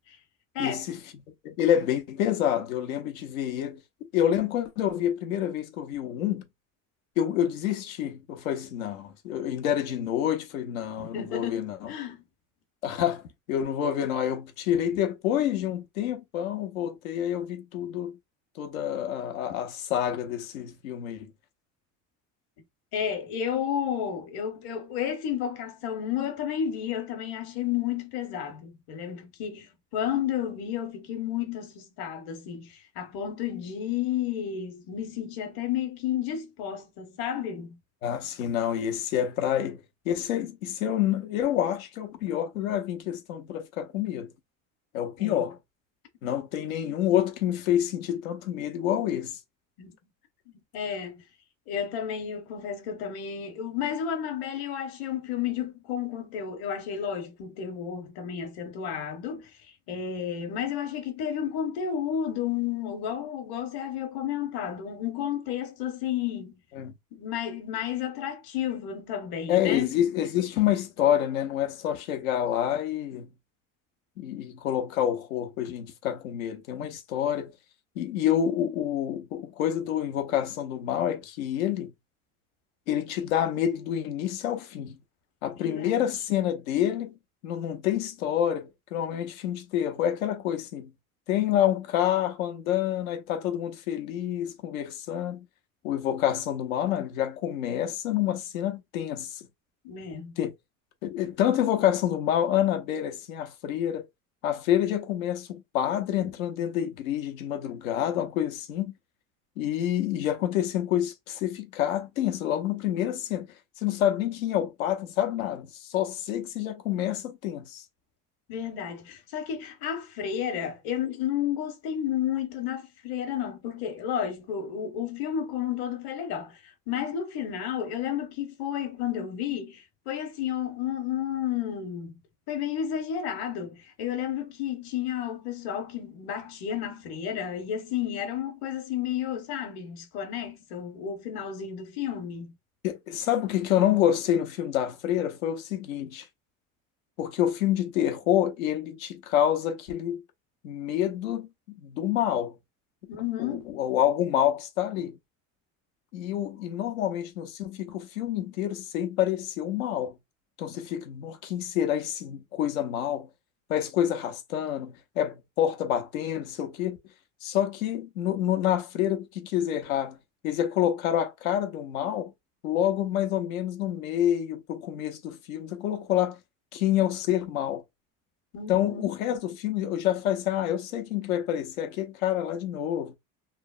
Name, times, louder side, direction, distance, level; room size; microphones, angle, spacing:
voice 1, 0.6-1.0 1.4-3.8 4.1-6.4 7.2-11.9 12.8-18.1 18.6-21.3 38.0-39.8 40.1-44.3 44.9-45.6 46.2-49.4 66.8-66.9 69.5-73.3 74.2-77.5 78.0-81.9 82.9-85.0 85.4-87.1 87.4-90.9 91.3-95.5 95.8-99.4 100.4-100.5 101.0-104.0 104.4-109.0 109.6-113.5 113.8-117.8 142.8-146.3 147.2-150.2 150.6-151.5 151.8-152.5 153.4-155.2 156.1-160.2 160.6-163.3 163.7-167.0 167.4-170.2 170.4-172.3 172.6-176.4 176.7-177.8 178.7-183.2, left 11 dB, 85° left, 0.8 m, -28 dB
voice 2, 11.0-12.2 22.9-37.8 45.2-45.4 49.8-50.0 50.7-51.2 51.7-66.6 67.1-70.0 85.6-86.0 99.8-100.4 106.2-106.3 118.5-132.1 132.5-142.5 153.1-153.7 178.5-179.2, left 9 dB, 65° left, 1.1 m, -32 dB
3.2 x 2.0 x 2.4 m
supercardioid pair, 85°, 40 cm